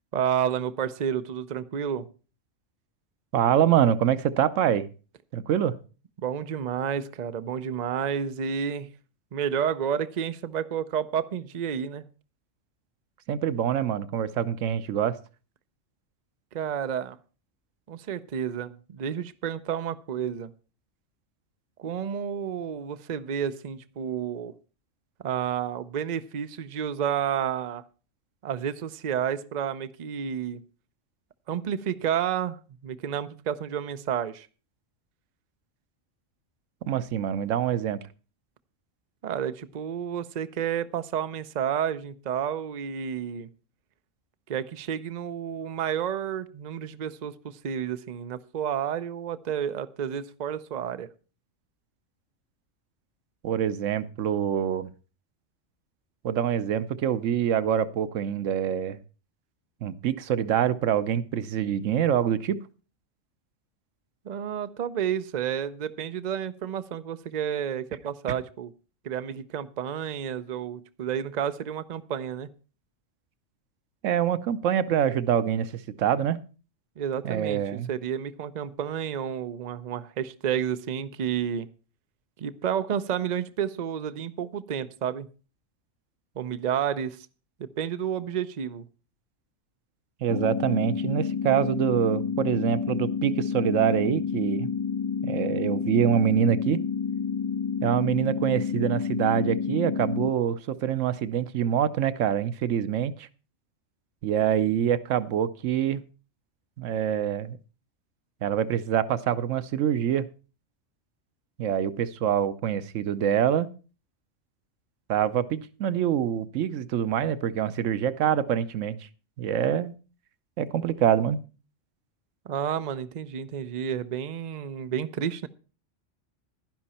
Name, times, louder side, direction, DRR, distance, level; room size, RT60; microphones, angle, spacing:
voice 1, 0.1-2.1 6.2-8.9 9.3-12.0 16.5-17.2 17.9-20.5 21.8-24.5 25.2-27.8 28.4-30.6 31.5-34.5 39.2-43.5 44.5-51.1 64.2-68.7 69.0-72.5 77.0-81.7 82.4-85.3 86.4-87.3 87.6-88.9 122.5-125.5, right 8 dB, 45° right, 13 dB, 0.7 m, -30 dB
voice 2, 3.3-4.9 5.3-5.7 13.3-15.2 36.9-38.0 53.4-54.9 56.2-59.0 59.8-62.6 74.0-75.7 76.0-76.4 77.2-77.9 90.2-94.7 95.2-96.8 97.8-103.3 104.2-106.0 106.8-107.6 108.4-110.3 111.6-113.7 115.1-119.0 119.4-119.9 120.6-121.4, right 9 dB, 85° right, 15 dB, 1.1 m, -25 dB
sound 1, 90.3-100.3, left 6 dB, 40° left, 0.4 m, -29 dB
11.5 x 10.5 x 4.2 m, 0.34 s
omnidirectional pair, 1.3 m